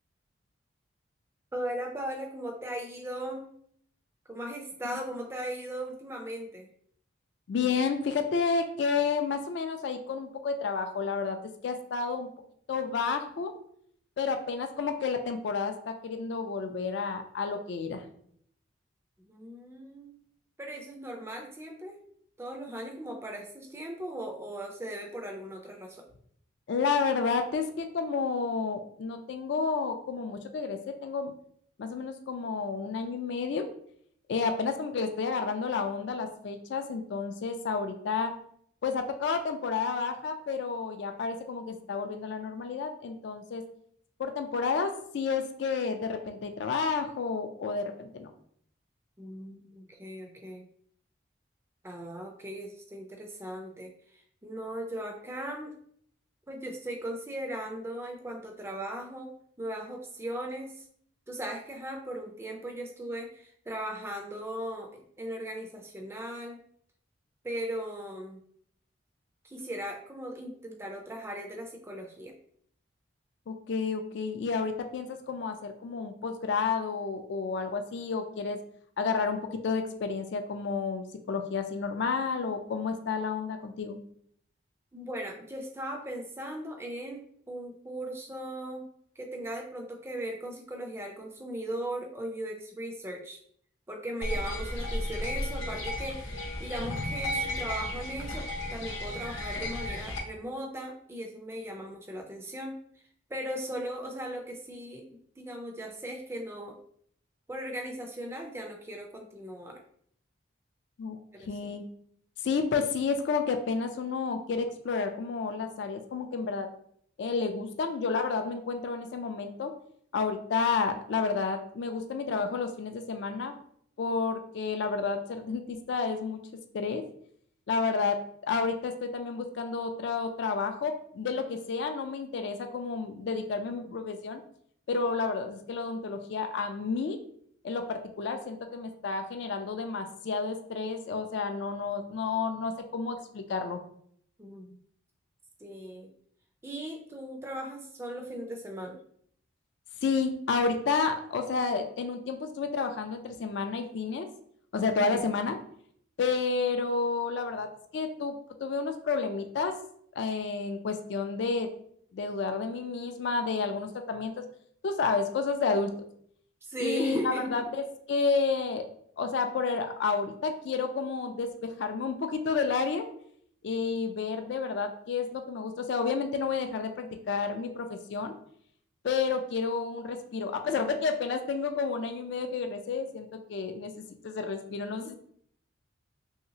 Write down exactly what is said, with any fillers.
Hola Paola, ¿cómo te ha ido? ¿Cómo has estado? ¿Cómo te ha ido últimamente? Bien, fíjate que más o menos ahí con un poco de trabajo, la verdad es que ha estado un poquito bajo, pero apenas como que la temporada está queriendo volver a, a lo que era. Mm, ¿Pero eso es normal siempre? ¿Todos los años como para estos tiempos o, o se debe por alguna otra razón? La verdad es que como no tengo como mucho que egresé, tengo más o menos como un año y medio, eh, apenas como que le estoy agarrando la onda a las fechas, entonces ahorita pues ha tocado temporada baja, pero ya parece como que se está volviendo a la normalidad, entonces por temporadas sí es que de repente hay trabajo o de repente no. Mm, ok, ok. Ah, ok, eso está interesante. No, yo acá, pues yo estoy considerando en cuanto a trabajo, nuevas opciones. Tú sabes que ajá, por un tiempo yo estuve trabajando en organizacional, pero quisiera como intentar otras áreas de la psicología. Ok, ok. ¿Y ahorita piensas como hacer como un posgrado o, o algo así? ¿O quieres agarrar un poquito de experiencia como psicología así normal? ¿O cómo está la onda contigo? Bueno, yo estaba pensando en un curso que tenga de pronto que ver con psicología del consumidor o U X Research, porque me llama mucho la atención eso, aparte que digamos que si trabajo en eso, también puedo trabajar de manera remota y eso me llama mucho la atención, pero solo, o sea, lo que sí, digamos, ya sé es que no, por organizacional ya no quiero continuar, Ok. pero sí. Sí, pues sí, es como que apenas uno quiere explorar como las áreas como que en verdad eh, le gustan. Yo la verdad me encuentro en ese momento. Ahorita, la verdad, me gusta mi trabajo los fines de semana porque la verdad ser dentista es mucho estrés. La verdad, ahorita estoy también buscando otro trabajo, de lo que sea, no me interesa como dedicarme a mi profesión, pero la verdad es que la odontología a mí en lo particular siento que me está generando demasiado estrés, o sea, no, no, no, no sé cómo explicarlo. Mm. Sí. ¿Y tú trabajas solo los fines de semana? Sí, ahorita, o sea, en un tiempo estuve trabajando entre semana y fines, o sea, toda la semana, pero la verdad es que tu- tuve unos problemitas eh, en cuestión de, de dudar de mí misma, de algunos tratamientos, tú sabes, cosas de adultos. Y la verdad Sí. es que, o sea, por el- ahorita quiero como despejarme un poquito del área y ver de verdad qué es lo que me gusta. O sea, obviamente no voy a dejar de practicar mi profesión, pero quiero un respiro. A pesar de que apenas tengo como un año y medio que egresé, siento que necesito ese respiro. No sé.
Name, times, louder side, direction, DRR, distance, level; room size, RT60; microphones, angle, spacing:
voice 1, 1.5-3.5 4.3-6.7 19.3-20.1 20.6-22.0 22.4-26.1 49.2-50.6 51.8-55.7 56.5-59.3 59.6-60.9 61.3-66.6 67.4-68.4 69.4-72.3 84.9-88.9 89.2-93.4 93.9-102.8 103.3-105.1 105.4-106.8 107.5-109.8 111.3-111.7 144.4-144.8 145.6-146.1 146.6-149.0 154.9-155.2 166.6-167.6, right 1 dB, 15° right, 2 dB, 0.3 m, -38 dB
voice 2, 7.5-11.4 11.6-12.3 12.7-13.5 14.2-18.0 26.7-31.3 31.8-33.7 34.3-38.4 38.8-43.6 44.2-48.3 73.5-78.6 79.0-84.0 111.0-111.8 112.4-116.7 117.2-119.7 120.1-123.5 124.0-126.4 126.7-127.0 127.7-134.4 134.9-137.2 137.6-143.8 150.0-154.3 154.7-155.6 156.2-157.7 157.9-159.7 160.2-161.7 162.1-164.4 164.8-165.9 166.8-168.8 169.2-173.1 173.6-178.3 179.0-183.9 184.2-185.1, left 5 dB, 60° left, 6 dB, 0.3 m, -30 dB
sound 1, 94.2-100.2, left 1 dB, 90° left, 0.7 m, -34 dB
3.1 x 2.8 x 2.7 m, 0.64 s
head